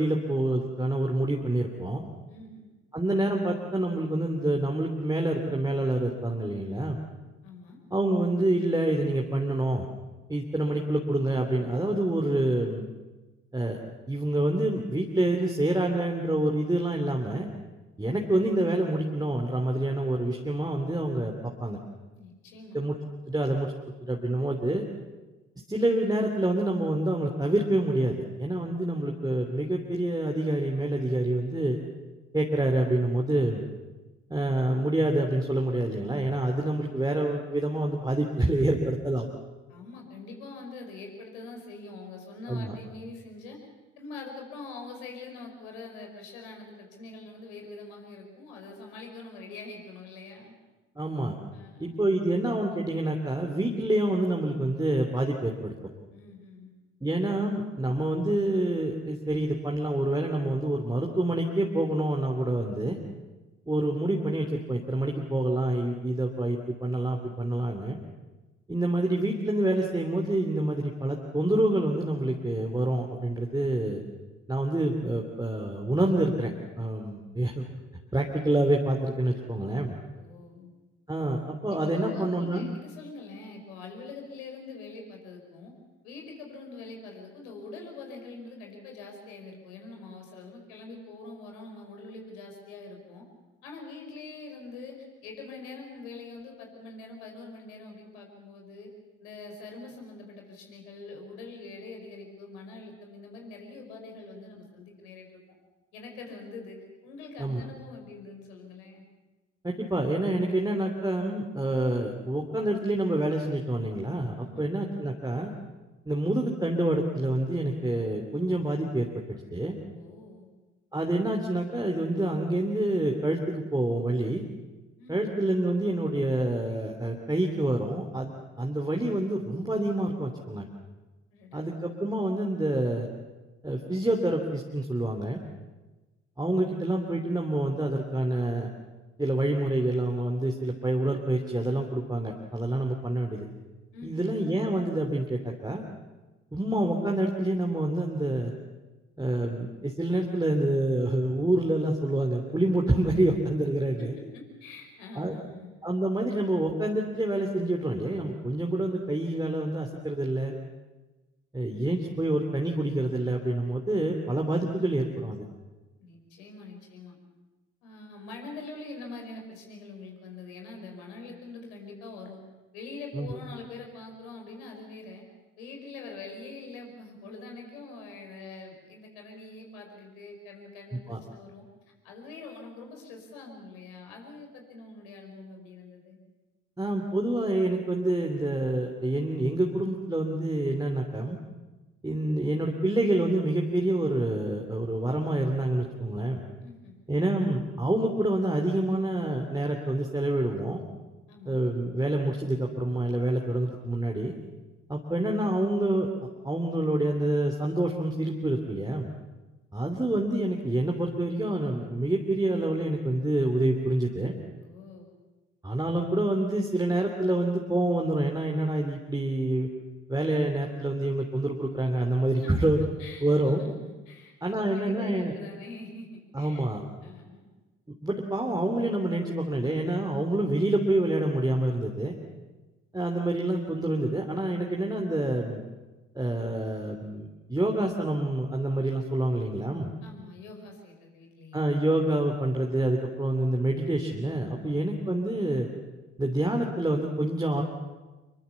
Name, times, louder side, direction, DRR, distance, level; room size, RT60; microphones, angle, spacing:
voice 1, 0.0-2.0 2.9-7.0 7.9-9.9 10.3-12.8 13.5-13.8 14.1-17.5 18.0-21.8 22.7-22.9 23.3-23.7 24.0-24.8 25.7-31.8 32.3-33.6 34.3-39.3 42.5-42.8 51.0-51.4 51.8-55.7 57.0-63.0 63.7-68.0 68.7-74.0 74.5-77.6 78.1-79.9 81.1-82.7 107.4-107.6 109.6-115.5 116.0-119.7 120.9-124.4 125.1-130.7 131.5-133.1 133.6-135.4 136.4-138.7 139.2-143.5 144.0-145.8 146.5-148.5 149.2-154.1 155.1-155.3 155.8-160.5 161.5-165.4 173.1-173.3 181.1-181.2 186.8-191.4 192.0-196.4 197.1-200.8 201.4-204.3 204.9-206.1 206.4-209.1 209.7-214.3 215.6-219.7 220.1-222.8 223.2-223.6 224.4-225.3 226.3-226.8 228.0-232.1 232.9-235.6 236.1-239.9 241.5-245.7 246.2-247.6, right 1 dB, 10° right, 0 dB, 3.1 m, -27 dB
voice 2, 2.3-2.6 7.4-7.8 22.1-22.8 39.7-43.6 44.0-50.5 51.5-52.0 56.1-56.7 80.0-80.7 81.7-85.7 86.0-93.2 93.6-98.9 99.2-105.4 105.9-109.0 114.4-114.7 119.9-120.5 125.0-125.4 131.3-131.8 143.9-144.3 154.0-155.7 166.0-167.2 167.8-172.4 172.7-175.2 175.6-181.6 182.0-186.2 196.6-197.0 201.3-201.6 214.6-215.1 222.4-222.5 223.0-226.7 227.0-227.5 240.0-241.6 244.5-244.8, left 3 dB, 70° left, 2 dB, 5.5 m, -44 dB
26.5 x 22.5 x 7.2 m, 1.1 s
figure-of-eight pair, 50°, 36 cm